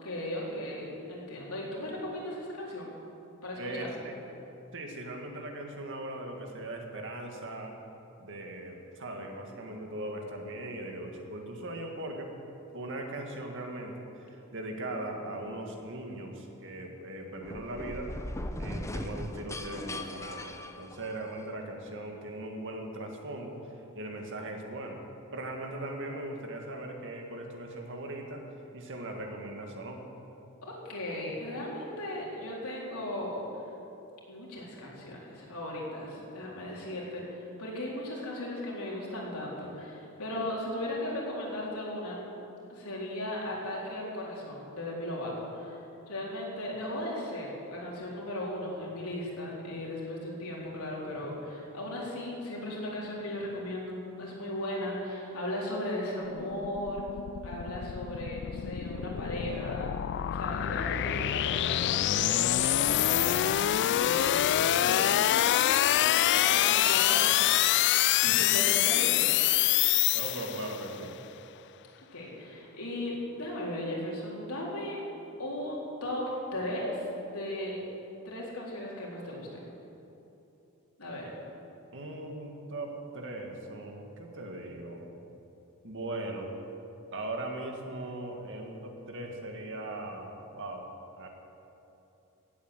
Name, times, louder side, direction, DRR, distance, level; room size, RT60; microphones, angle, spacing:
voice 1, 0.0-2.9 3.4-3.9 30.6-33.4 34.3-42.2 42.7-57.0 57.4-60.0 60.3-64.3 64.8-67.7 68.1-69.2 72.1-75.0 75.4-76.9 77.2-77.8 78.2-79.6 81.0-81.3, left 1 dB, 80° left, -4 dB, 4.0 m, -37 dB
voice 2, 3.6-4.2 4.7-7.8 8.2-12.3 12.7-18.1 18.6-23.6 23.9-25.0 25.3-28.4 28.7-30.0 70.1-71.1 81.9-85.1 85.8-86.6 87.1-90.9 91.2-91.3, right 1 dB, 60° right, 2 dB, 2.0 m, -39 dB
sound 1, 17.4-21.4, left 1 dB, 15° left, 0.6 m, -38 dB
sound 2, 56.3-70.8, left 13 dB, 55° left, 0.3 m, -26 dB
17.0 x 8.4 x 8.0 m, 2.9 s
head